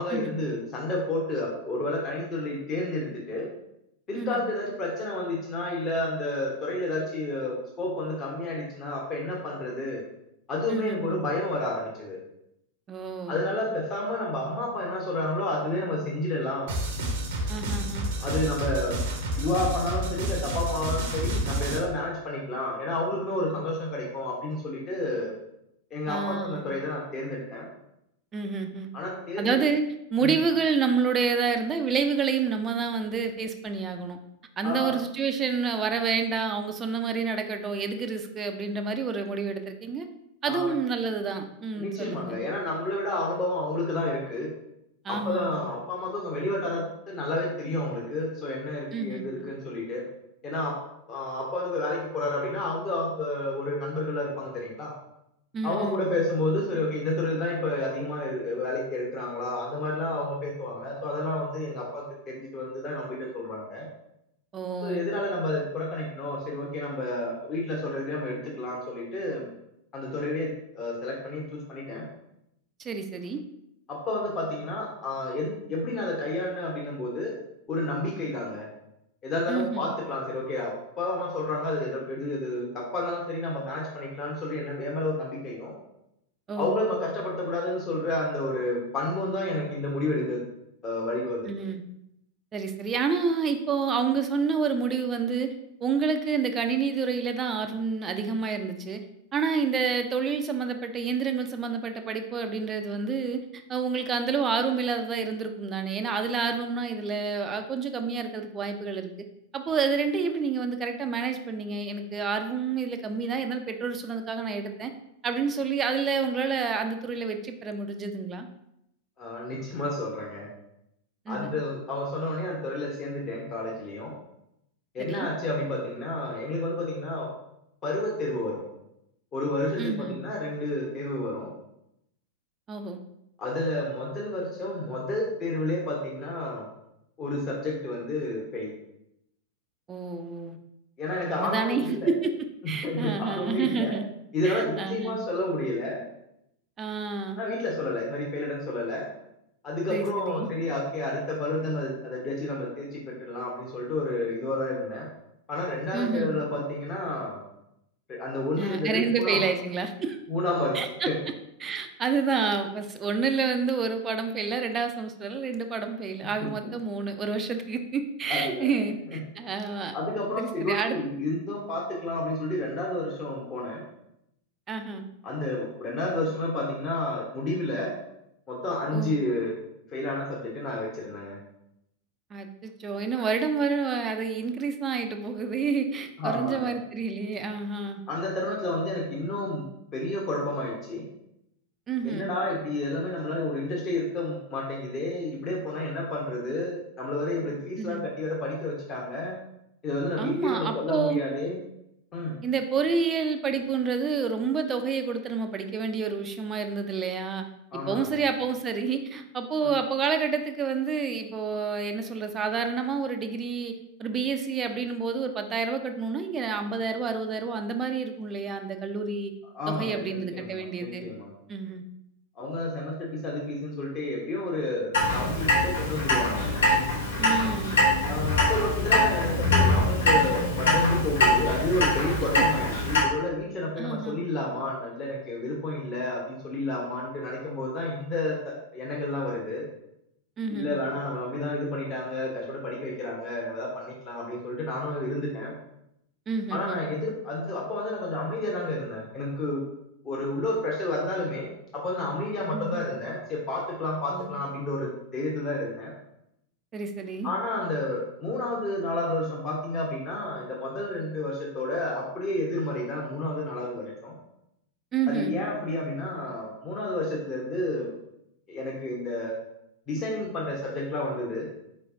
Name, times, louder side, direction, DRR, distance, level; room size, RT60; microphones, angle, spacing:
voice 1, 0.0-3.5 4.1-10.0 10.5-12.2 13.3-16.7 18.2-19.0 19.4-25.3 25.9-27.7 28.9-29.6 30.2-30.4 34.6-35.0 40.5-40.7 41.8-44.5 45.1-50.0 50.4-50.8 51.1-54.9 55.6-63.9 64.8-69.5 69.9-72.0 73.9-77.3 77.7-78.7 79.2-85.7 86.6-90.4 90.8-91.5 119.2-120.5 121.3-124.1 124.9-127.3 127.8-128.6 129.3-131.5 133.4-136.7 137.2-138.7 141.0-142.1 142.6-143.9 144.3-146.0 147.3-149.1 149.6-155.1 155.5-157.4 158.1-159.5 160.3-160.8 161.1-161.2 166.4-166.5 168.3-168.8 169.9-173.8 175.2-177.9 178.5-179.5 179.9-181.4 186.2-186.7 188.1-189.7 189.9-191.1 192.0-199.4 199.8-201.6 202.1-202.4 207.7-208.2 209.6-209.7 219.5-221.3 222.3-226.6 228.0-239.6 240.5-245.5 246.5-249.6 250.0-251.5 251.7-255.9 257.2-264.2 265.1-267.9 268.5-269.3 269.9-271.5, left 1 dB, 30° left, -3 dB, 0.9 m, -30 dB
voice 2, 10.7-11.2 12.9-13.4 17.5-18.1 26.1-26.6 28.3-28.9 29.4-29.8 30.1-34.2 34.6-40.1 40.4-42.4 45.0-45.6 48.9-49.4 55.5-56.0 64.5-65.0 72.8-73.4 79.5-79.9 86.5-86.7 91.5-91.8 92.5-95.5 95.8-99.0 99.3-109.1 109.5-114.9 115.2-118.5 121.3-121.6 125.0-125.3 129.8-130.2 132.7-133.0 139.9-140.6 141.2-142.3 142.7-144.0 144.4-145.2 146.8-147.4 149.9-150.5 155.9-156.3 158.6-160.2 160.7-161.1 161.6-170.0 170.4-171.0 174.7-175.0 178.9-179.1 182.3-188.0 191.9-192.3 197.8-198.0 200.2-201.2 202.4-207.4 207.9-213.7 214.0-219.3 219.7-221.1 221.5-221.8 227.2-227.8 233.8-234.2 240.4-240.9 246.3-246.8 252.5-252.8 254.1-254.3 256.7-257.3 264.9-265.3, right 5 dB, 25° right, 6 dB, 0.4 m, -29 dB
sound 1, 16.7-21.8, right 1 dB, 55° right, 0.7 m, -29 dB
Clock, 224.9-233.0, left 2 dB, 65° left, 0.9 m, -23 dB
4.4 x 3.3 x 2.6 m, 0.80 s
figure-of-eight pair, 90°, 0 cm